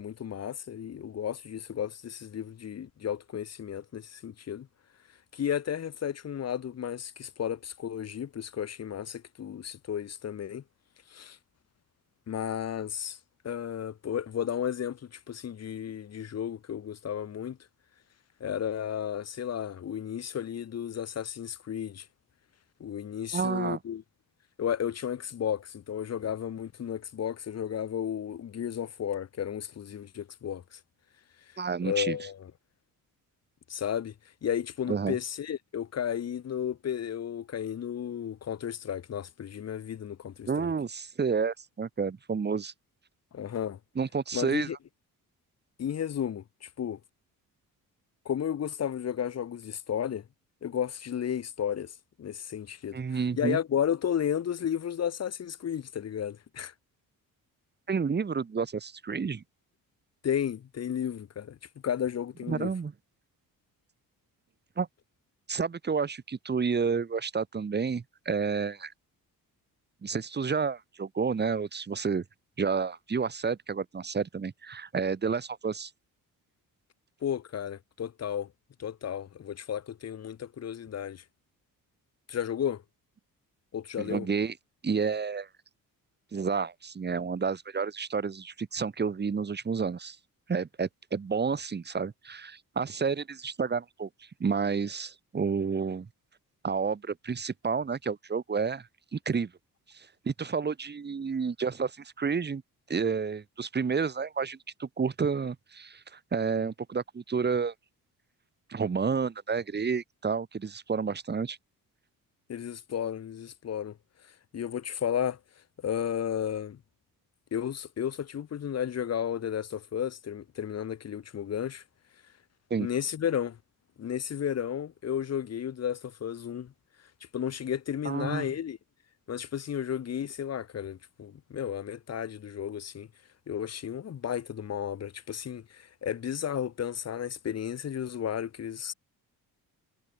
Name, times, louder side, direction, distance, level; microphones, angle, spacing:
voice 1, 0.0-4.7 5.3-10.6 11.1-11.4 12.3-13.2 13.4-17.6 18.4-22.1 22.8-24.0 24.6-30.8 31.8-32.5 33.7-34.1 34.4-40.7 43.3-43.8 44.3-44.8 45.8-47.0 48.3-50.3 50.6-56.7 60.2-61.6 61.8-62.7 77.2-78.5 78.8-81.2 82.3-82.8 83.7-84.3 112.5-114.0 114.5-115.4 115.8-116.8 117.5-121.8 122.8-123.6 124.0-126.7 127.3-128.8 129.3-133.1 133.5-138.9, left 9 dB, 45° left, 2.3 m, -33 dB
voice 2, 23.3-23.8 31.6-32.2 34.9-35.2 40.5-42.7 44.0-44.7 52.9-53.6 57.9-59.4 62.5-62.9 64.8-64.9 65.5-68.9 70.0-72.2 72.6-75.9 84.0-84.5 84.8-85.5 86.3-90.2 90.5-94.1 94.4-96.1 96.6-98.9 99.1-99.5 99.9-102.6 102.9-107.7 108.7-111.6 122.7-122.9 128.0-128.5, right 5 dB, 30° right, 4.2 m, -30 dB
cardioid pair, 160°, 36 cm